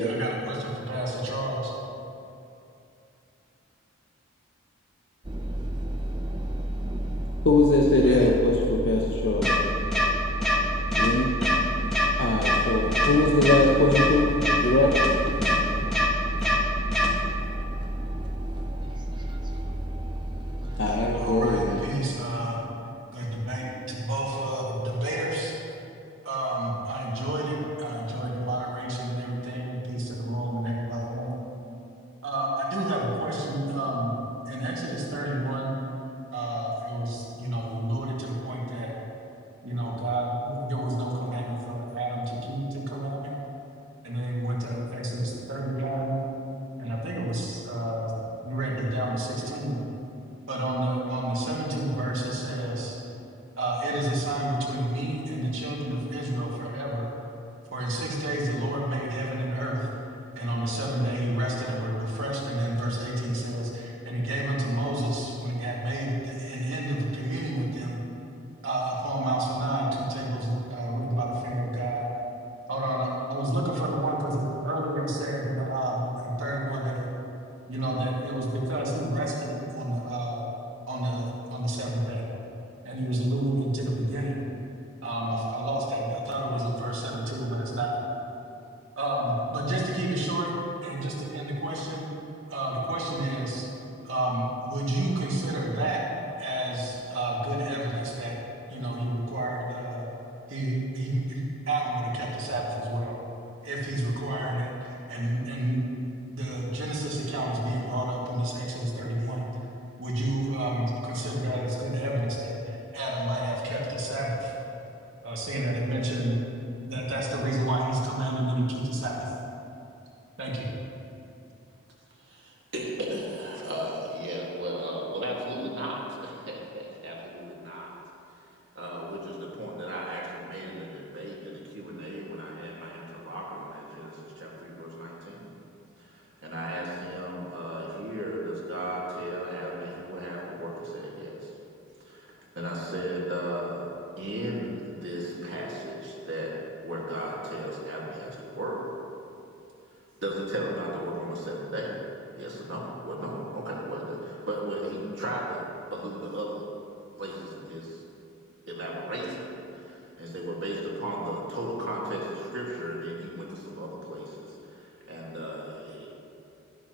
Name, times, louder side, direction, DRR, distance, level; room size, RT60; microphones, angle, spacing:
voice 1, 0.0-1.7 8.0-8.3 21.1-22.6 23.1-25.5 26.2-31.3 32.2-34.1 34.5-35.8 36.3-39.0 39.6-43.3 44.0-46.2 46.8-48.1 48.4-49.8 50.5-53.0 53.6-57.1 57.7-59.9 60.4-68.0 68.6-72.1 72.7-77.1 77.7-80.4 80.9-82.2 82.8-84.4 85.0-88.0 89.0-90.5 90.8-92.1 92.5-93.7 94.0-96.0 96.4-98.4 98.7-100.1 100.5-103.2 103.6-105.8 106.3-109.5 110.0-114.5 115.2-116.4 116.9-119.3 120.4-120.7, right 1 dB, 80° right, -4 dB, 2.2 m, -30 dB
sound 1, 5.2-21.8, right 1 dB, 20° right, 0.5 m, -31 dB
voice 2, 7.4-9.5 11.0-11.3 12.2-14.3 14.6-15.0 20.8-21.8, left 2 dB, 60° left, -1 dB, 0.7 m, -21 dB
sound 2, 9.4-9.5 9.9-10.0 10.4-10.5 10.9-11.1 11.4-11.5 11.9-12.0 12.4-12.5 12.9-13.1 13.4-13.5 13.9-14.0 14.4-14.5 14.9-15.1 15.4-15.5 15.9-16.0 16.4-16.5 16.9-17.1, equal, ahead, 1.2 m, -23 dB
voice 3, 122.2-127.9 128.8-135.5 136.0-141.5 142.1-146.5 146.8-148.8 150.2-152.0 152.3-156.6 157.2-158.0 158.7-166.1, right 1 dB, 60° right, -3 dB, 2.0 m, -35 dB
13.0 x 11.5 x 3.0 m, 2.7 s
head